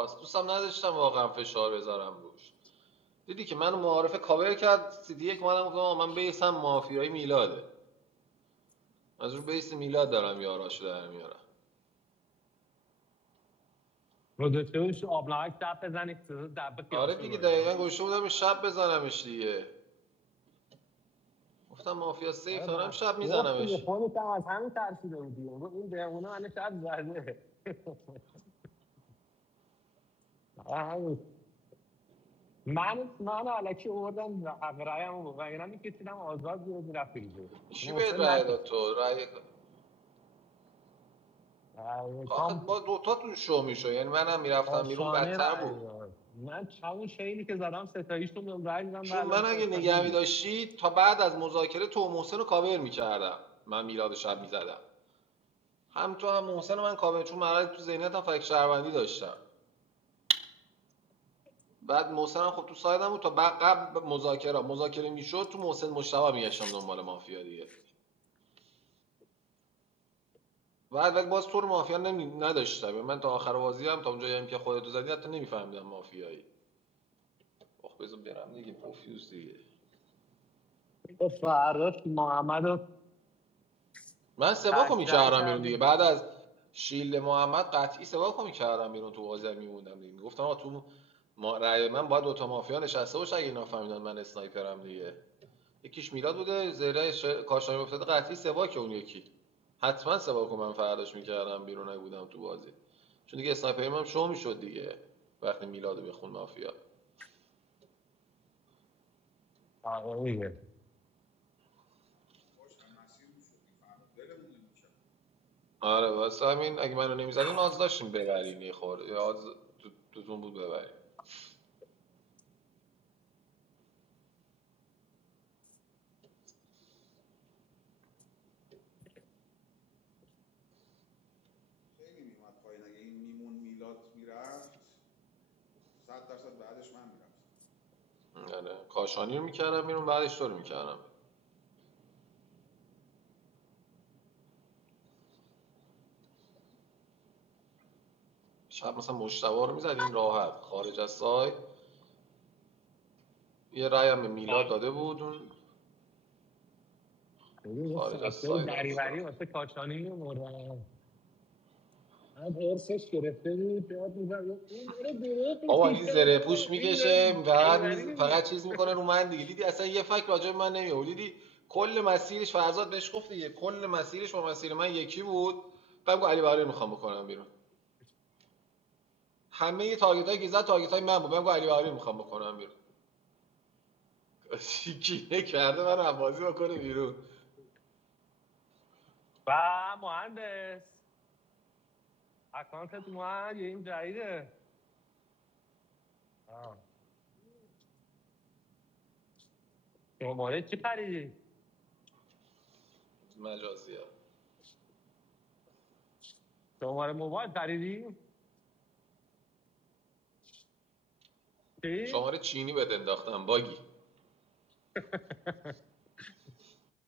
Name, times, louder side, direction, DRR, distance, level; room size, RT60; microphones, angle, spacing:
voice 1, 0.0-2.5 3.3-7.6 9.2-11.4 16.9-19.7 21.7-23.8 37.7-39.4 42.3-45.7 49.0-53.4 53.7-54.8 55.9-59.4 61.8-67.7 70.9-76.4 78.0-79.6 84.4-86.2 86.7-90.8 91.4-95.1 95.9-99.2 99.8-102.7 103.3-105.0 105.4-106.7 115.8-119.5 119.8-120.9 121.3-121.5 138.3-141.0 148.7-151.5 153.7-155.5 157.9-159.2 165.7-171.3 171.7-175.5 176.1-177.5 179.5-182.7 184.5-187.1 203.4-204.1 212.1-213.8 216.6-216.7, right 6 dB, 35° right, 12 dB, 1.1 m, -30 dB
voice 2, 14.4-17.5 22.5-22.9 23.2-27.3 27.7-28.2 30.6-31.2 32.7-37.5 37.8-38.4 41.7-42.6 44.7-50.1 66.6-66.7 67.7-67.8 81.1-82.8 83.9-84.0 84.7-85.8 109.8-110.6 117.4-117.7 150.0-150.1 154.5-154.7 155.0-155.1 157.6-160.9 162.4-168.4 168.9-169.0 182.3-182.4 186.8-186.9 187.6-187.7 189.5-190.8 192.5-194.5 196.5-196.8 200.2-201.3 204.6-204.7 206.2-206.3 206.8-208.1 210.5-210.6 211.8-212.2 214.9-215.0 215.6-215.7 216.2-216.3, left 2 dB, 5° left, 15 dB, 0.6 m, -35 dB
voice 3, 17.4-18.1 112.4-113.4 113.8-114.7 132.0-135.0 136.0-137.3, left 8 dB, 85° left, 4 dB, 1.6 m, -51 dB
21.0 x 11.0 x 4.3 m, 0.90 s
cardioid pair, 110°, 17 cm